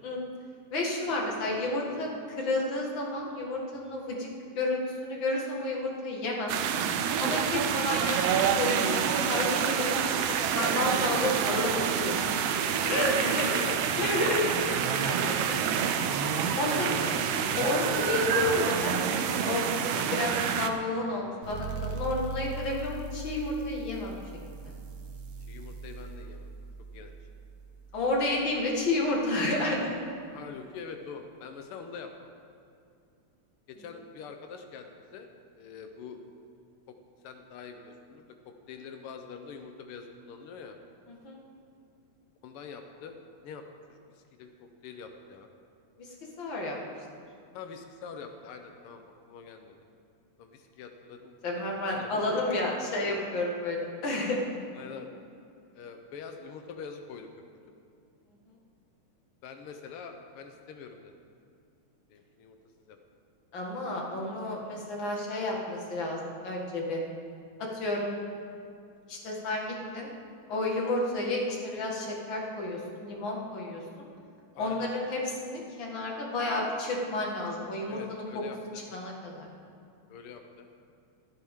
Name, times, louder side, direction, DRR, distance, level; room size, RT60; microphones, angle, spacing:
voice 1, 0.7-2.1 2.4-4.3 4.6-6.5 7.2-12.2 12.9-13.5 14.0-14.4 15.2-15.3 16.5-16.9 17.6-24.2 27.9-29.9 41.2-41.4 46.0-46.8 51.4-54.4 63.5-67.0 67.7-68.1 69.1-70.1 70.5-73.8 74.6-78.2 78.9-79.5, left 2 dB, 45° left, -2 dB, 2.3 m, -31 dB
voice 2, 1.5-2.0 12.9-15.2 16.4-17.2 25.5-26.5 26.9-27.1 30.2-32.3 33.7-35.3 35.6-36.2 37.2-40.8 42.4-43.1 43.4-43.6 43.9-45.5 47.5-49.8 50.4-51.3 51.7-52.5 54.7-55.1 55.7-57.3 59.4-61.2 62.1-63.0 74.5-74.9 77.9-78.8 80.1-80.7, left 6 dB, 85° left, 5 dB, 1.2 m, -44 dB
sound 1, 6.5-20.7, right 7 dB, 80° right, 1.5 m, -28 dB
Vehicle horn car horn honking, 12.6-13.4, right 5 dB, 45° right, 2.6 m, -40 dB
sound 2, 21.4-28.7, right 2 dB, 60° right, 1.9 m, -40 dB
15.5 x 13.5 x 3.7 m, 2.4 s
omnidirectional pair, 3.6 m